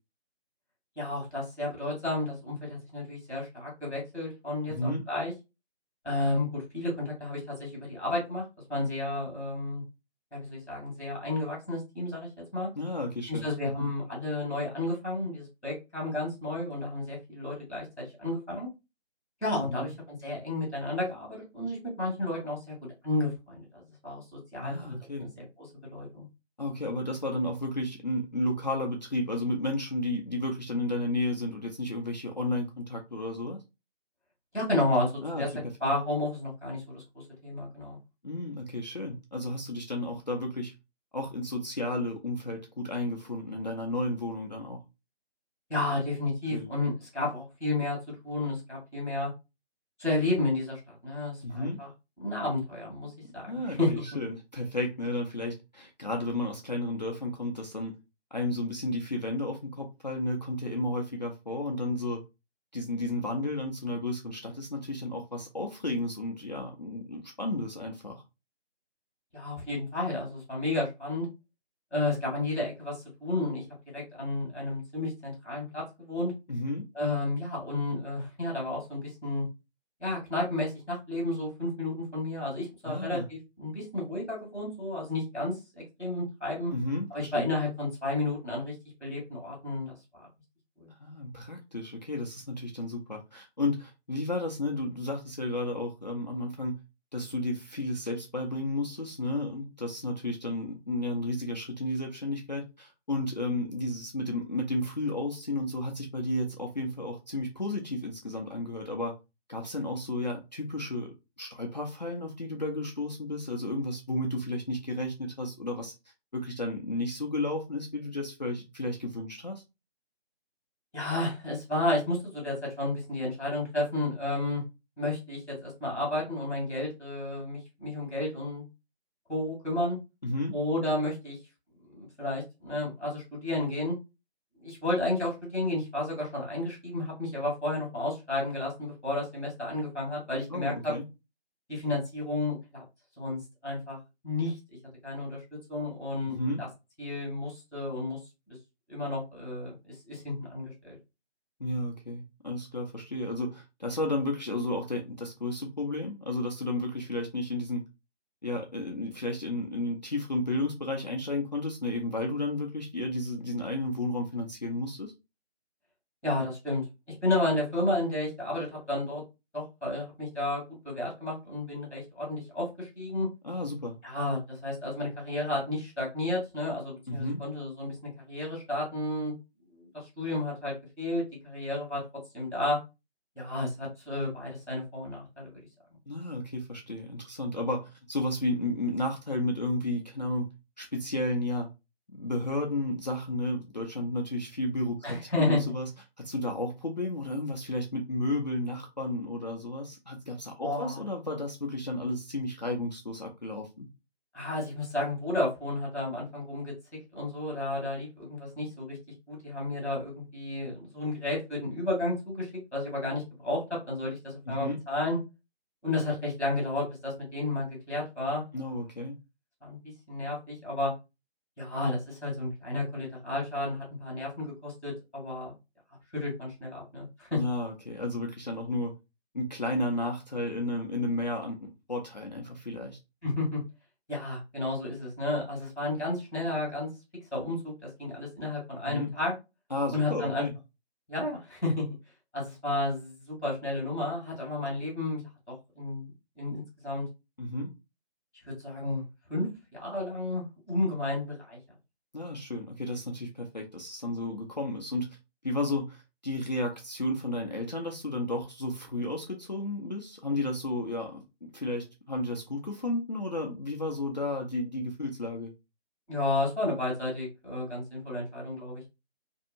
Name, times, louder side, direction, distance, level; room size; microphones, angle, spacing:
voice 1, 0.9-5.3 6.0-8.4 8.7-9.8 10.3-12.7 13.3-18.7 19.4-22.8 23.0-23.6 24.0-24.9 25.2-25.7 25.9-26.3 34.5-35.5 35.8-38.0 45.7-49.3 50.0-51.9 52.2-53.5 53.8-54.0 69.3-71.3 71.9-73.6 73.9-76.3 76.9-79.4 80.0-86.7 87.1-88.7 89.0-89.9 90.8-90.9 120.9-124.6 125.0-128.6 129.3-130.0 130.5-131.4 131.8-133.9 134.6-140.9 141.7-142.8 143.2-144.0 144.2-144.6 145.0-146.7 147.0-148.2 148.5-148.6 148.9-149.7 150.1-151.0 166.2-166.8 167.2-169.2 169.5-173.3 174.0-177.9 178.3-179.3 179.8-182.0 182.3-182.8 183.4-185.6 195.0-195.6 200.6-201.0 204.3-206.7 207.1-209.0 209.3-215.2 215.8-218.4 219.6-219.8 220.1-220.9 221.6-225.5 226.1-227.4 233.2-233.6 234.1-236.9 237.3-239.3 239.9-240.5 241.1-241.8 242.3-245.2 245.5-246.1 246.4-247.0 248.6-249.0 249.3-249.5 249.7-251.6 266.1-268.9, left 2 dB, ahead, 0.6 m, -32 dB
voice 2, 4.7-5.0 12.8-13.9 19.7-19.9 24.6-25.3 26.6-33.6 35.2-35.7 38.2-40.7 41.1-44.8 46.5-46.7 51.4-51.8 53.5-57.9 58.3-62.2 62.7-68.2 76.5-76.9 82.9-83.2 86.7-87.5 91.0-96.8 97.1-109.2 109.5-115.9 116.3-119.6 130.2-130.5 140.5-141.0 146.3-146.6 151.6-157.8 158.4-165.1 173.4-174.0 177.1-177.4 186.1-190.5 190.8-191.7 192.1-195.9 196.2-203.9 214.5-214.8 218.5-219.2 227.3-228.9 229.3-233.0 238.9-239.1 239.7-240.5 247.4-247.7 252.1-255.2 255.4-265.5, left 1 dB, 40° left, 0.4 m, -32 dB
2.6 x 2.3 x 2.8 m
figure-of-eight pair, 155°, 33 cm